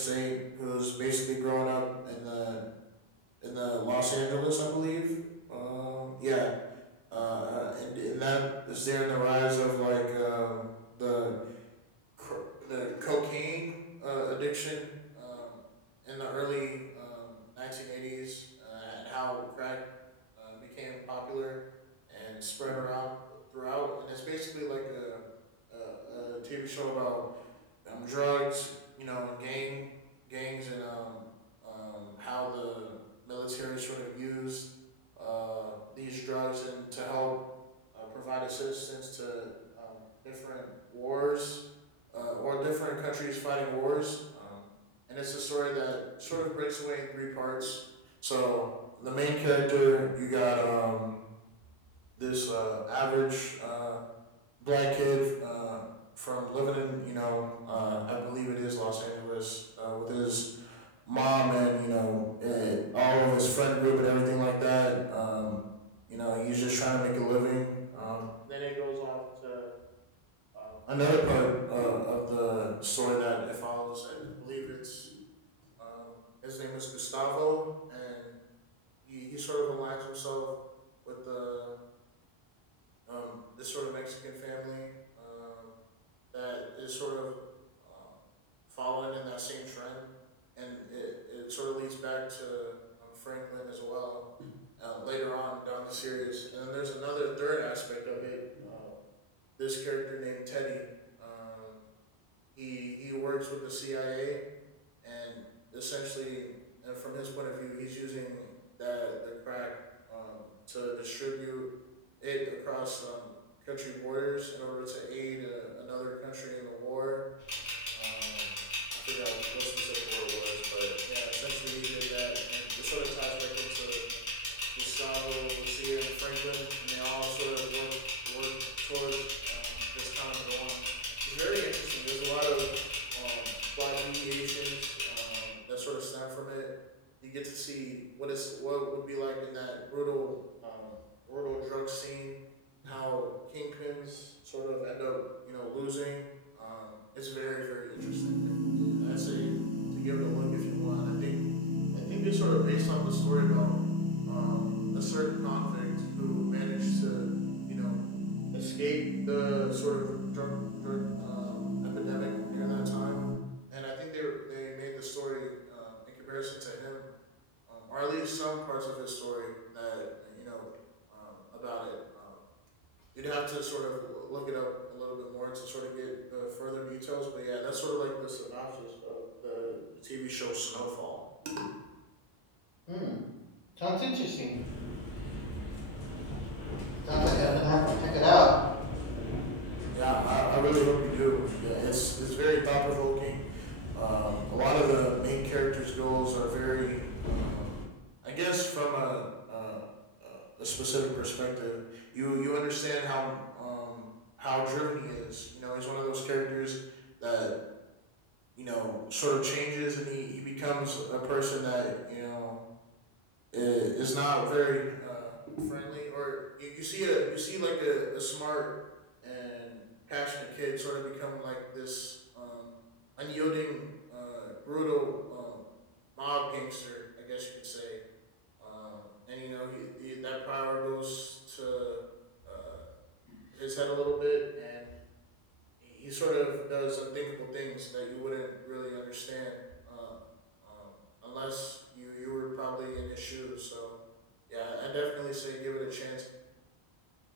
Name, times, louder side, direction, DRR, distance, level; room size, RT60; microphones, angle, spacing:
voice 1, 0.0-2.6 3.4-5.2 5.5-6.5 7.1-11.6 12.2-15.6 16.0-19.8 20.4-21.6 22.1-23.1 23.5-25.2 25.7-27.5 27.8-28.7 29.0-29.9 30.3-31.2 31.6-32.9 33.3-34.6 35.2-37.3 37.9-41.6 42.1-44.6 45.1-47.8 48.2-48.7 49.0-51.1 52.2-54.0 54.6-55.8 56.2-65.6 66.1-69.7 70.5-75.2 75.8-76.2 76.4-78.3 79.1-80.5 81.1-81.7 83.1-85.8 86.3-87.4 87.9-88.1 88.8-90.0 90.6-94.5 94.8-98.9 99.6-100.8 101.2-101.8 102.6-104.4 105.0-105.4 105.7-106.5 106.8-108.5 108.8-109.7 110.1-111.6 112.2-113.3 113.6-117.2 117.9-118.5 119.0-124.0 124.8-127.9 128.2-128.5 128.8-130.8 131.2-132.7 133.1-133.5 133.8-136.7 137.2-140.4 140.6-140.9 141.3-142.3 142.8-146.3 146.5-148.4 148.7-149.5 149.9-151.3 151.9-153.7 154.3-154.7 154.9-155.9 156.2-157.3 157.7-158.0 158.5-159.0 159.3-160.5 160.8-163.2 163.7-166.0 166.3-167.0 167.7-170.7 171.1-172.4 173.2-181.7 187.1-188.1 189.9-197.8 198.2-199.8 200.2-204.1 204.4-207.5 208.6-212.6 213.5-218.7 219.2-219.8 220.1-222.7 223.2-225.6 226.2-228.0 228.6-232.0 232.5-232.9 233.5-234.9 235.8-239.6 239.9-240.2 240.6-240.9 241.2-243.9 244.5-246.2, right 2 dB, 70° right, -2 dB, 0.8 m, -34 dB
sound 1, 117.5-135.5, left 1 dB, 25° left, 0.4 m, -36 dB
sound 2, 147.9-163.3, left 1 dB, 25° right, 0.5 m, -32 dB
voice 2, 183.8-184.5 187.0-188.5, left 2 dB, 45° left, -6 dB, 0.8 m, -26 dB
sound 3, 184.5-197.8, left 1 dB, 90° left, 0.8 m, -37 dB
2.2 x 2.2 x 3.4 m, 1.0 s
omnidirectional pair, 1.0 m